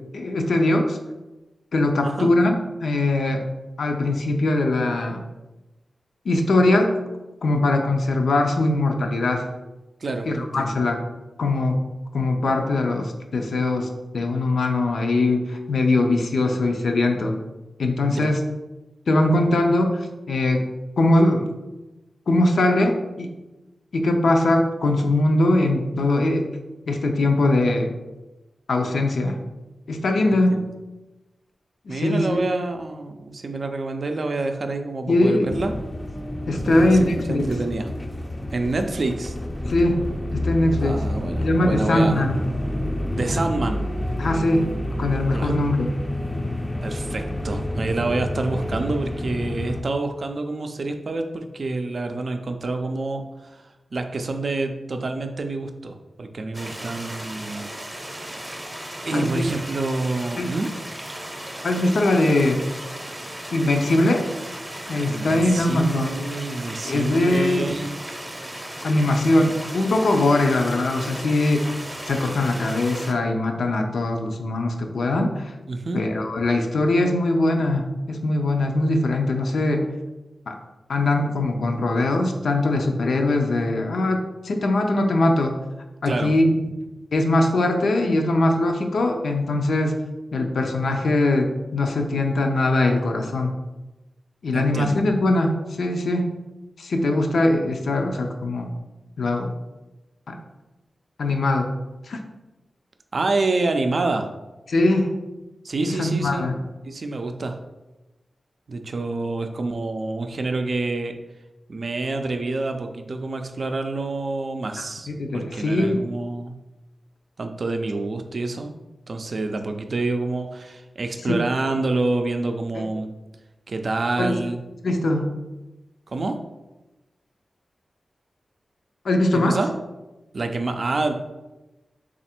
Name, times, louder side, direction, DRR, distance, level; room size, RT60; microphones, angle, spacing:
voice 1, 0.1-1.0 1.7-3.5 3.8-5.2 6.2-6.9 7.4-9.5 10.2-11.0 11.4-11.8 12.1-17.4 17.8-18.4 19.1-20.7 21.0-21.5 22.3-23.3 23.9-26.5 26.9-27.9 28.7-29.4 29.9-30.6 31.9-32.4 35.1-35.5 36.5-37.6 39.7-40.0 40.3-41.0 41.4-42.4 44.2-44.7 45.0-45.9 59.1-59.4 60.4-60.5 61.6-62.7 63.5-64.3 64.9-66.1 66.8-67.7 68.8-71.7 72.1-75.5 75.9-79.9 80.5-80.6 80.9-85.6 86.0-86.5 87.1-90.0 90.3-93.5 94.4-96.3 96.8-98.7 99.2-99.5 100.3-100.4 101.2-101.7 102.0-102.2 104.7-105.1 105.9-106.5 115.1-116.0 121.3-121.4 122.7-122.9 124.2-124.4 124.8-125.3 129.0-129.6, left 2 dB, 80° left, 4 dB, 0.4 m, -21 dB
voice 2, 10.0-10.8 18.1-18.3 30.5-30.6 31.9-35.7 36.6-37.0 37.3-37.9 38.5-39.3 40.8-42.4 43.1-43.8 45.3-45.5 46.8-53.6 53.9-57.7 58.0-58.6 59.0-60.7 65.0-68.0 75.7-76.1 86.1-86.3 94.5-95.0 103.1-104.3 105.6-106.5 106.8-107.6 108.7-111.1 111.7-115.1 115.3-116.5 117.4-118.8 119.1-123.1 123.7-124.6 126.1-126.4 129.3-129.7 130.3-131.1, right 2 dB, 65° right, 5 dB, 0.4 m, -27 dB
sound 1, 35.5-49.8, left 1 dB, 15° left, 0.4 m, -29 dB
sound 2, 56.5-73.1, right 1 dB, 20° right, 0.7 m, -36 dB
3.2 x 2.5 x 4.2 m, 1.1 s
cardioid pair, 45°, 0 cm